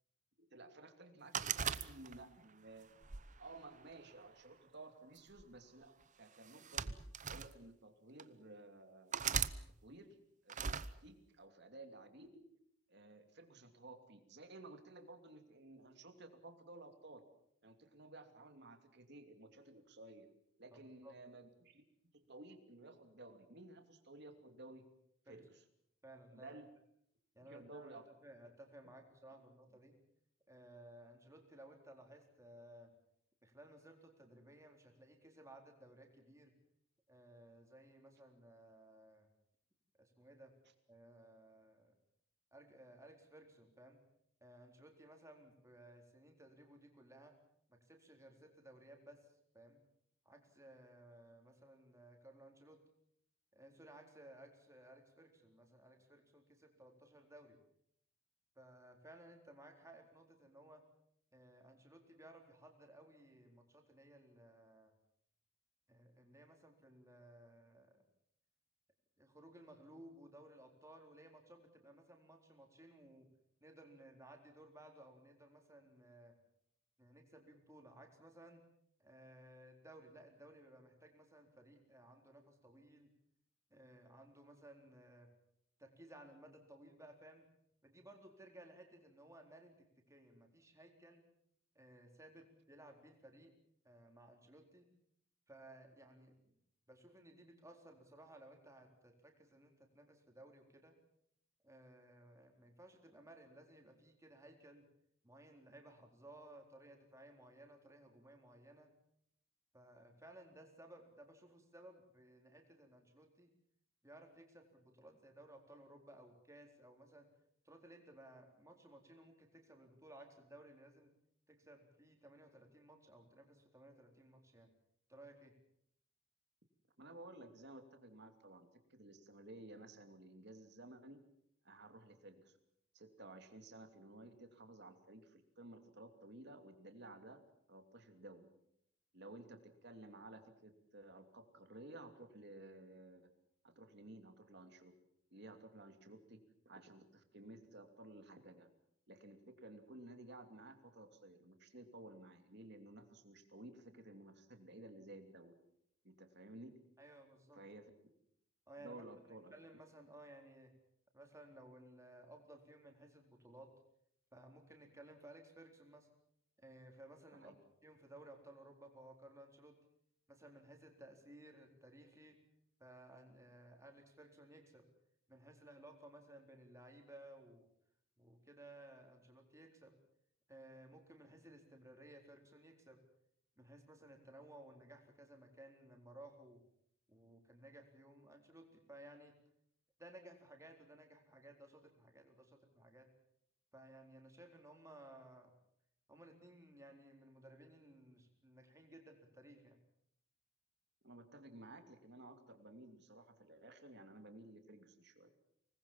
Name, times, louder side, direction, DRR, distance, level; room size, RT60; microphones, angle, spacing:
voice 1, 0.4-2.9 3.4-7.0 7.3-9.4 9.8-10.7 11.0-12.4 12.9-17.3 17.6-20.3 20.6-21.8 22.1-24.9 25.3-25.6 26.3-26.7 27.4-28.0 127.0-131.2 131.6-132.6 132.9-137.4 137.7-138.5 139.1-143.3 143.6-144.9 145.3-148.7 149.1-155.5 156.0-156.8 157.5-157.9 158.8-159.5 167.3-167.5 201.0-205.3, right 2 dB, 60° right, 7 dB, 2.9 m, -55 dB
Window with handle (open & close), 1.3-2.4 3.0-4.2 5.2-5.4 6.4-7.5 8.2-8.3 9.1-9.6 10.5-10.9, right 7 dB, 40° right, 0.9 m, -39 dB
voice 2, 20.7-21.1 25.3-25.4 26.0-26.6 27.3-30.0 30.5-32.9 33.4-36.5 37.1-39.3 40.0-40.5 40.9-41.9 42.5-44.0 44.4-47.4 47.7-49.8 50.3-52.8 53.5-57.6 58.6-60.8 61.3-64.9 65.9-68.0 69.2-73.3 73.6-76.4 77.0-78.6 79.0-83.1 83.7-85.3 85.8-87.5 87.8-91.2 91.7-93.5 93.8-94.9 95.5-96.5 96.9-101.0 101.6-104.8 105.2-108.9 109.7-113.5 114.0-117.3 117.6-121.1 121.5-124.7 125.1-125.5 157.0-157.6 158.7-160.7 161.1-163.7 164.3-166.1 166.6-167.5 167.8-169.8 170.3-172.4 172.8-174.8 175.3-177.7 178.2-179.9 180.5-183.0 183.6-186.6 187.1-189.3 190.0-193.1 193.7-195.5 196.1-199.8, right 1 dB, 15° right, 3 dB, 4.1 m, -59 dB
25.5 x 20.5 x 7.4 m, 0.71 s
head